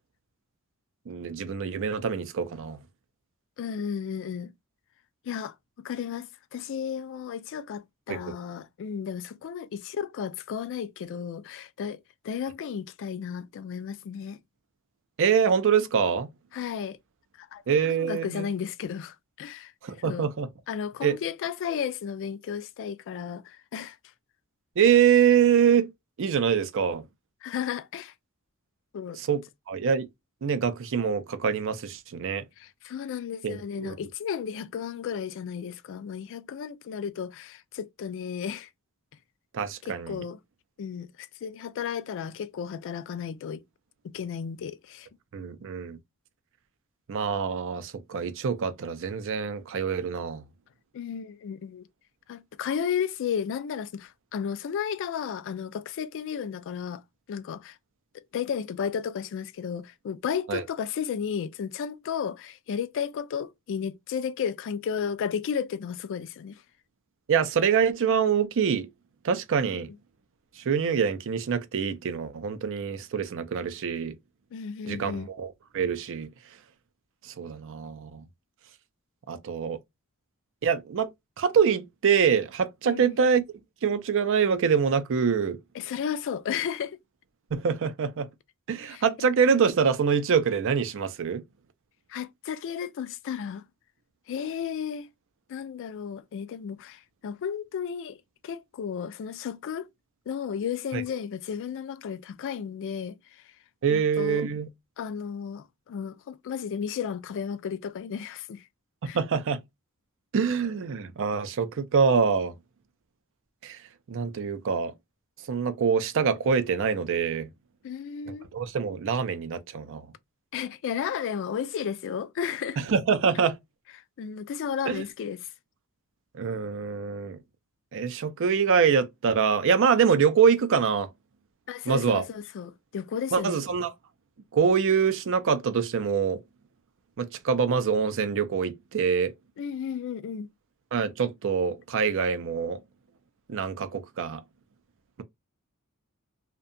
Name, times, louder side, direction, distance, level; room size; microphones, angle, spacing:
voice 1, 1.1-2.8 8.1-8.2 15.2-16.3 17.7-18.5 19.8-20.5 21.0-21.2 24.8-25.9 26.2-27.0 29.2-30.1 30.4-32.4 33.4-33.9 39.5-40.2 45.3-46.0 47.1-50.4 60.5-60.6 67.3-68.9 69.2-69.9 70.7-74.2 74.9-76.3 77.4-78.2 79.3-79.8 80.6-81.1 81.4-83.4 83.8-85.6 87.5-88.3 88.7-91.4 100.9-101.0 103.8-104.7 109.0-109.6 110.3-112.5 113.6-113.8 114.1-114.9 115.5-117.5 118.3-120.1 122.8-123.6 124.9-125.0 126.3-127.4 127.9-131.1 131.9-132.2 133.3-133.9 134.5-136.4 137.2-139.3 140.9-142.8 143.5-144.4, right 6 dB, 60° right, 0.4 m, -25 dB
voice 2, 3.6-4.5 5.3-12.0 12.2-14.4 16.5-17.0 17.4-19.7 20.0-20.3 20.7-24.0 27.4-28.1 28.9-29.2 32.6-38.7 39.8-40.4 40.8-43.6 44.1-45.1 50.9-51.8 52.3-57.0 57.3-57.8 58.3-66.5 69.6-69.9 74.5-75.3 82.9-83.2 85.8-87.0 88.9-89.0 92.1-93.6 94.3-95.1 95.5-98.2 98.4-99.9 100.3-103.1 103.9-104.4 105.0-108.6 109.0-109.2 117.8-118.5 120.5-122.8 124.2-125.4 131.7-133.6 139.6-140.5, left 7 dB, 60° left, 0.3 m, -33 dB
2.7 x 2.2 x 2.5 m
head